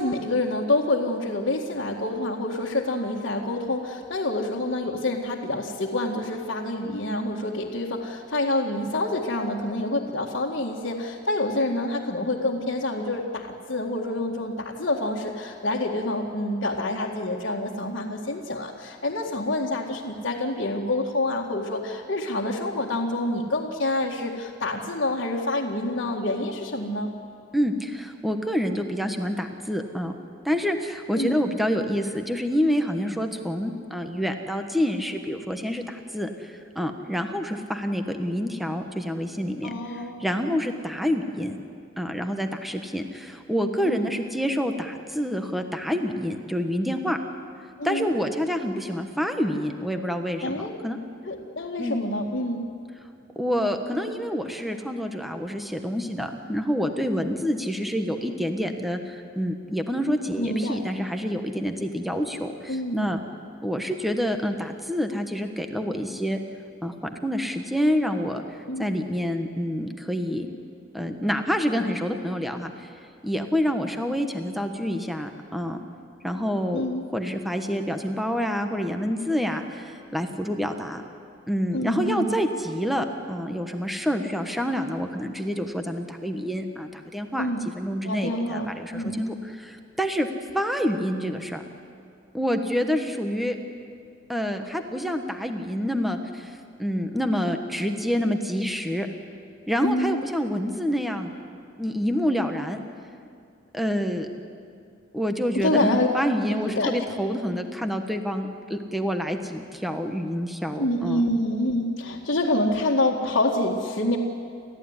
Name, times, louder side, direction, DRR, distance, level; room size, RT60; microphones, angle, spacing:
voice 1, 0.0-27.1 31.2-31.4 39.6-40.7 43.8-44.1 47.8-48.1 50.4-50.7 51.3-52.7 60.4-60.8 62.7-63.2 68.7-68.9 76.7-77.1 81.7-82.3 87.4-87.6 88.0-88.7 88.9-89.2 99.8-100.2 105.5-106.1 106.5-106.9 110.8-114.2, left 1 dB, 60° left, -5 dB, 2.0 m, -27 dB
voice 2, 27.5-30.1 30.4-41.6 42.0-47.2 47.8-51.0 51.8-52.0 53.3-63.2 63.6-66.4 66.8-68.4 68.8-70.5 70.9-72.9 73.2-75.8 76.2-76.8 77.1-81.0 81.5-90.3 90.5-91.6 92.3-93.6 94.3-99.1 99.7-101.3 101.8-102.8 103.7-104.3 105.1-111.2, equal, ahead, 5 dB, 1.3 m, -27 dB
30.0 x 14.5 x 9.8 m, 2.4 s
head